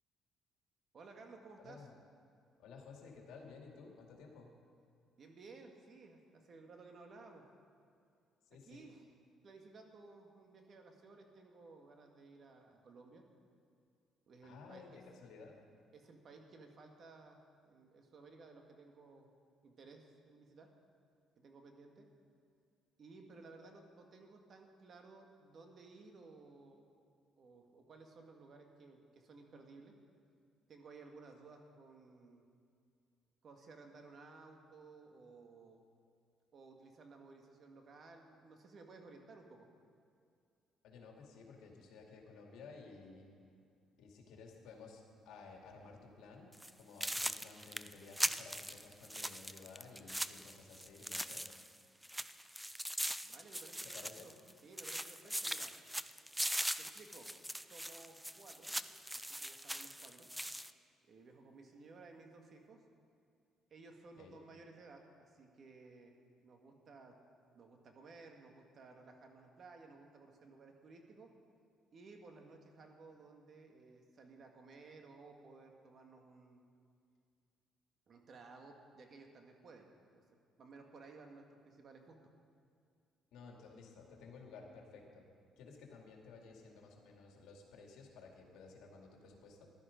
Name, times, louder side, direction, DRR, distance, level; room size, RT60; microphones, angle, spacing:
voice 1, 0.9-1.9 5.2-7.5 8.5-9.1 9.4-13.2 14.3-15.0 15.9-19.3 19.6-20.7 21.4-22.1 23.0-26.8 27.4-29.9 30.7-32.5 33.4-35.8 36.5-39.7 53.2-54.3 54.6-55.7 56.8-57.3 57.6-58.8 59.3-60.3 61.0-62.8 63.7-66.2 66.4-67.2 67.5-71.3 71.9-76.6 78.1-79.9 80.1-80.2 80.6-82.2, right 3 dB, 50° right, 3 dB, 1.8 m, -57 dB
voice 2, 1.6-1.9 2.6-4.5 8.4-8.8 14.4-15.6 40.8-43.3 44.0-51.4 53.9-54.3 64.2-64.4 83.3-85.3 85.6-89.7, left 4 dB, 80° left, 0 dB, 2.3 m, -55 dB
sound 1, 46.5-46.7 47.0-51.8 52.0-54.5 54.8-60.7, equal, 5° right, 0.4 m, -41 dB
15.0 x 12.0 x 5.2 m, 2.3 s
cardioid pair, 105°, 0 cm